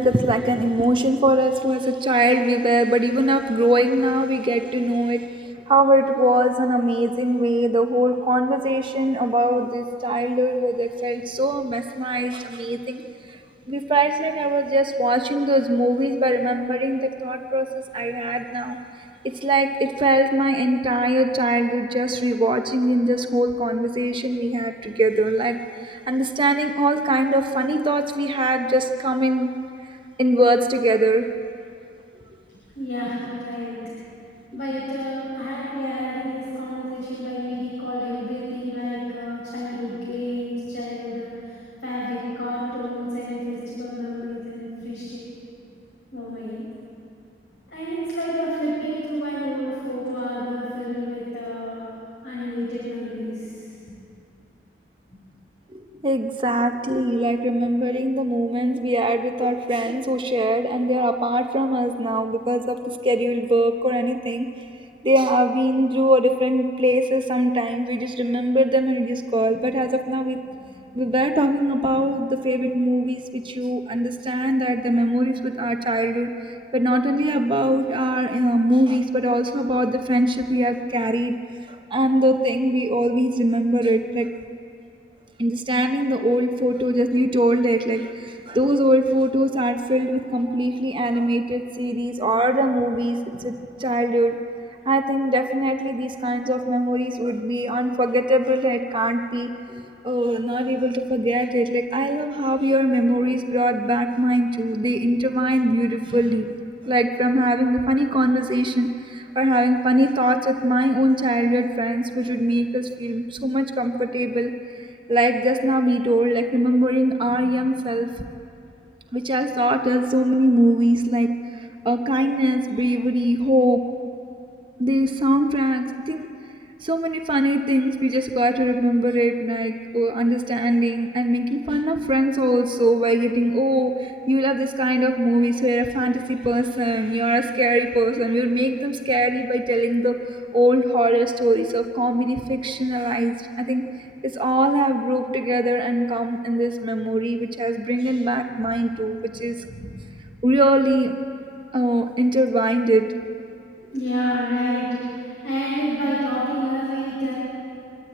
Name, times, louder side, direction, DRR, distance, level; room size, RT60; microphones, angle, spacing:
voice 1, 0.0-5.2 5.7-13.0 13.7-18.8 19.2-25.6 25.8-29.5 30.2-31.3 55.7-64.5 65.0-70.4 70.9-76.3 76.7-81.3 81.9-84.3 85.4-93.2 93.4-93.5 93.8-94.4 94.9-106.5 106.8-114.5 115.1-118.1 119.1-121.3 121.6-123.8 124.8-126.3 126.8-140.2 140.5-143.8 144.2-149.6 150.4-151.2 151.7-153.1, right 1 dB, 25° right, 6 dB, 1.0 m, -21 dB
voice 2, 32.7-34.1 34.5-45.3 46.1-46.6 47.7-51.9 52.2-53.7 69.5-69.6 70.9-71.0 93.3-93.5 106.1-106.2 117.3-117.4 149.2-149.3 149.6-150.1 153.9-157.3, equal, 75° left, -7 dB, 5.7 m, -29 dB
26.0 x 12.5 x 8.9 m, 2.6 s
head